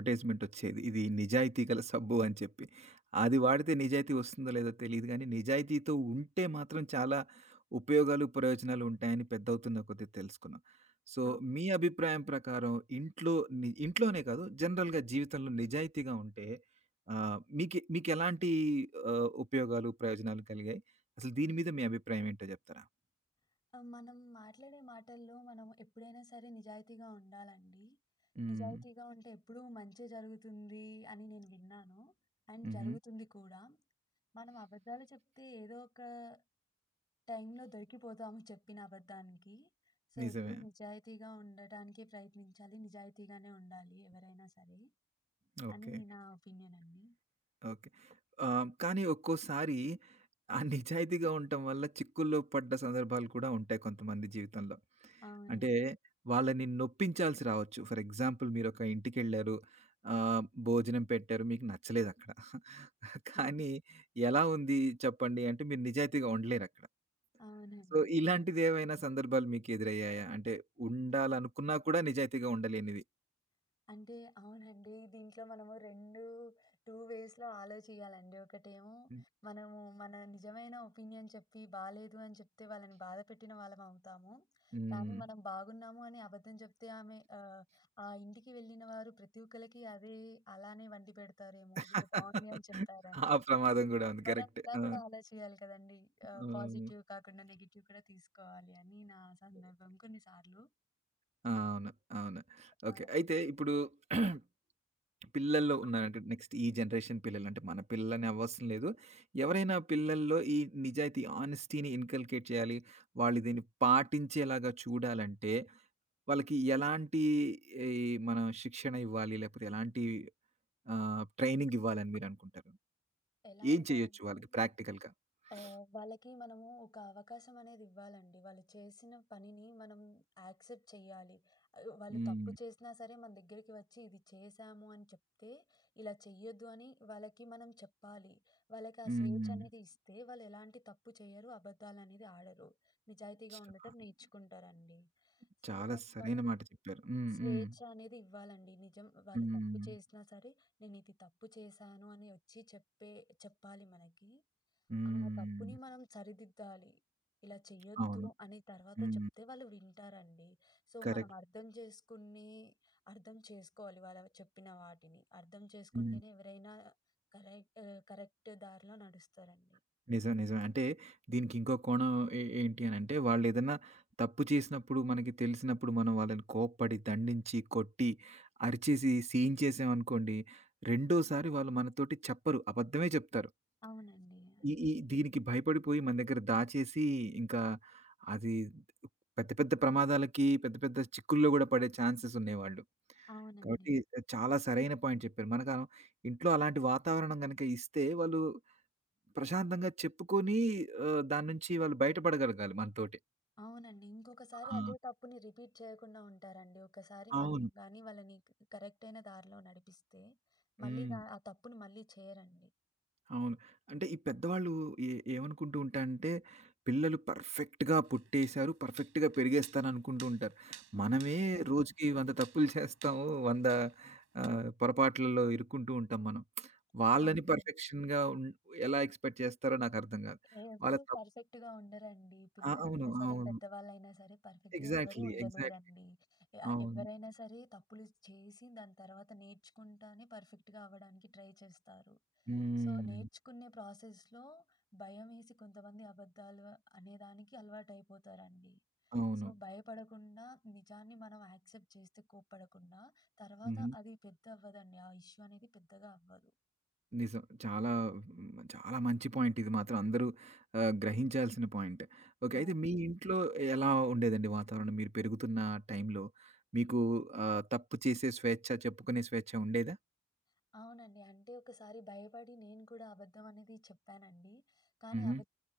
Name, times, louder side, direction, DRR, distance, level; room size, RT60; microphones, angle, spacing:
voice 1, 0.0-10.6 11.1-16.6 17.1-20.8 21.2-22.8 28.4-28.8 32.6-33.0 40.2-40.6 45.6-46.0 47.6-47.8 48.4-50.0 50.5-54.8 55.5-56.0 56.2-59.6 60.0-66.7 67.9-73.0 79.1-79.2 84.7-85.2 91.8-92.2 92.7-92.9 93.1-94.4 94.7-95.0 96.4-96.9 101.4-104.4 105.3-115.7 116.3-120.3 120.9-122.4 123.6-125.0 132.1-132.5 139.1-139.6 145.6-146.6 146.8-147.7 149.3-149.9 154.9-155.7 158.0-158.3 159.0-159.3 161.0-161.1 165.9-166.2 170.1-183.5 184.6-188.8 189.4-192.8 193.2-193.3 193.6-198.6 199.3-203.1 204.6-204.9 207.3-207.7 210.8-211.2 213.3-226.7 226.9-230.4 230.8-231.0 232.6-233.6 234.7-235.7 236.6-237.1 242.5-243.3 249.1-249.5 253.6-253.9 257.1-270.0 275.1-275.4, right 2 dB, 30° right, 1.1 m, -34 dB
voice 2, 11.2-11.7 23.7-28.0 28.5-32.2 32.5-33.8 34.3-36.4 37.3-39.7 40.1-44.9 45.7-47.2 55.2-55.8 63.3-63.6 67.4-68.1 73.9-93.3 94.2-100.7 102.9-103.1 105.8-105.9 123.4-124.7 125.5-142.8 143.1-146.4 147.3-149.5 149.8-154.4 155.0-157.0 157.4-166.9 167.3-169.8 183.8-184.8 193.3-193.9 203.6-208.4 208.7-212.7 221.4-221.9 227.2-227.6 230.5-242.2 242.4-248.8 249.4-256.5 262.5-262.8 270.7-275.5, left 1 dB, 20° left, 6.6 m, -51 dB
sound 1, 218.0-224.5, right 11 dB, 80° right, 3.9 m, -55 dB
open air
head